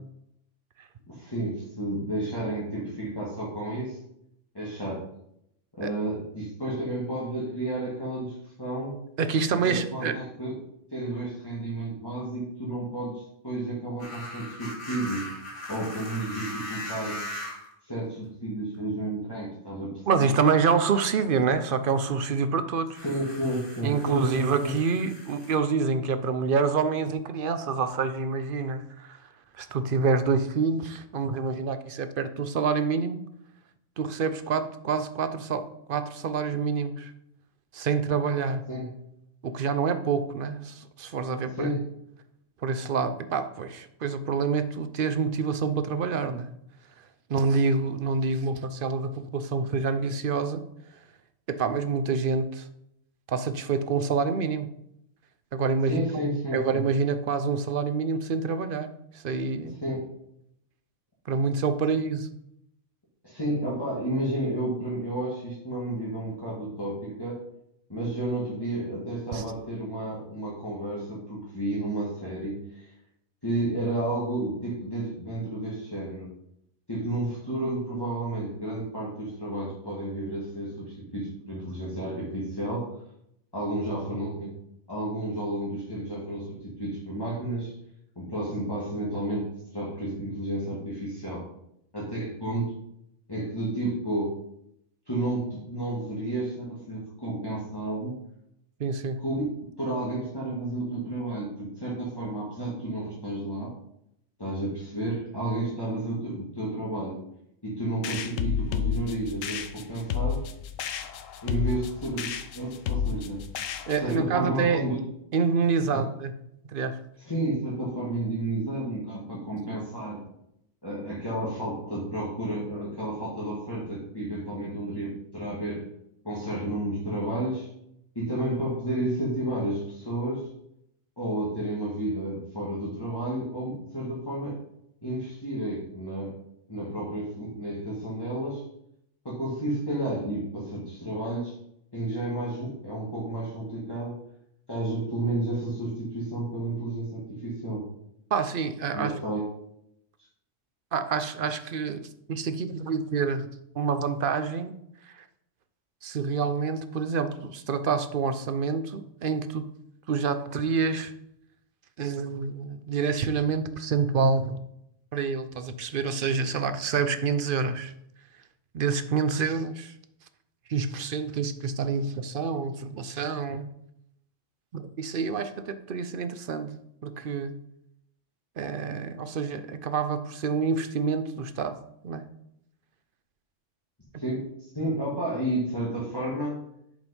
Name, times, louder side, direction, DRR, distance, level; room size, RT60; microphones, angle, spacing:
voice 1, 1.1-4.0 4.5-5.1 5.7-9.0 9.5-10.5 10.9-15.3 15.7-17.2 17.8-20.3 23.0-24.7 38.7-38.9 41.5-41.8 55.9-56.8 59.6-60.1 63.2-67.4 67.9-72.9 73.4-76.3 76.9-82.9 83.5-84.5 84.9-87.7 88.2-91.5 91.9-92.8 93.3-94.4 95.1-98.1 99.2-103.7 104.4-107.2 107.6-110.4 111.4-112.3 112.5-113.4 114.0-115.0 115.9-116.0 117.2-120.2 120.8-125.9 126.2-127.7 128.2-130.5 131.2-134.6 135.0-136.4 136.7-138.7 139.2-141.6 141.9-144.2 144.7-147.9 148.9-149.5 184.2-186.6, right 1 dB, 20° left, -8 dB, 2.0 m, -31 dB
voice 2, 9.2-10.2 20.1-23.0 23.8-29.2 29.6-33.3 34.0-37.1 37.7-38.6 39.4-41.7 42.6-46.5 47.3-50.6 51.5-52.7 53.3-54.7 55.5-56.0 56.5-59.8 61.3-62.3 69.3-69.4 98.8-99.2 113.9-114.8 115.3-116.3 116.7-117.0 148.3-149.1 150.9-153.5 153.7-154.8 155.1-155.2 156.0-159.7 160.1-161.1 162.0-164.6 165.1-167.9 168.7-169.9 170.7-173.7 174.7-177.5 178.6-181.8 182.0-182.3, right 5 dB, 55° right, 11 dB, 0.7 m, -27 dB
sound 1, 14.0-17.7 18.7-18.8 22.9-25.5, left 1 dB, 70° left, 3.1 m, -39 dB
sound 2, 108.0-114.2, left 7 dB, 90° left, 1.1 m, -31 dB
7.6 x 5.2 x 5.4 m, 0.76 s
omnidirectional pair, 1.3 m